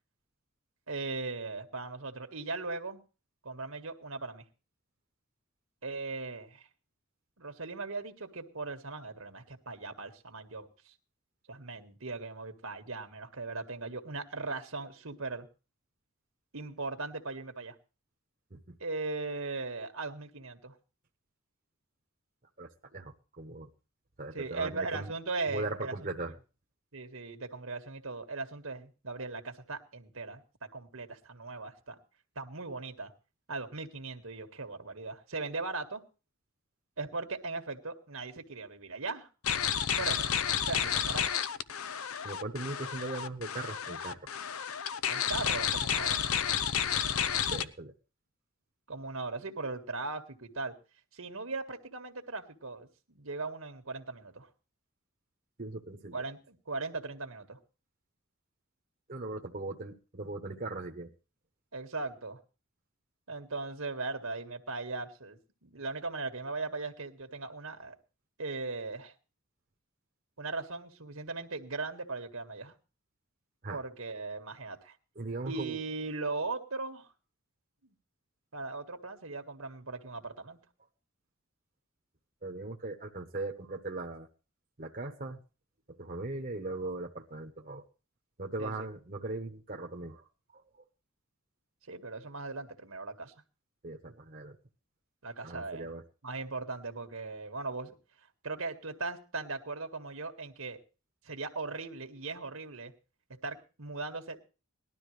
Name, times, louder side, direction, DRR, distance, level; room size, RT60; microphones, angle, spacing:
voice 1, 0.9-3.0 3.4-4.4 5.8-6.7 7.4-10.9 11.5-15.5 16.5-17.8 18.8-20.8 24.3-25.9 26.9-30.4 30.7-32.0 32.4-33.1 33.5-36.0 37.0-39.3 40.0-40.3 40.7-41.4 45.1-46.3 48.9-50.7 51.1-54.5 56.1-57.6 61.7-62.4 63.3-68.0 68.4-69.1 70.4-72.7 73.7-74.9 75.5-77.1 77.8-77.9 78.5-80.6 88.6-88.9 91.9-93.3 95.2-95.9 96.2-98.0 98.4-100.8 101.2-102.9 103.3-104.4, right 3 dB, 80° right, 6 dB, 1.8 m, -38 dB
voice 2, 22.6-23.7 24.2-25.1 25.5-26.4 42.2-44.2 47.5-47.9 55.6-56.2 59.1-61.1 73.6-73.8 75.1-75.8 82.4-84.3 84.8-85.4 85.9-87.8 88.4-90.3 90.5-90.6 93.8-94.6 95.4-96.0, right 2 dB, 40° right, 2 dB, 1.1 m, -39 dB
sound 1, 39.4-47.6, left 8 dB, 85° left, 0.7 m, -31 dB
19.5 x 12.5 x 3.3 m, 0.34 s
head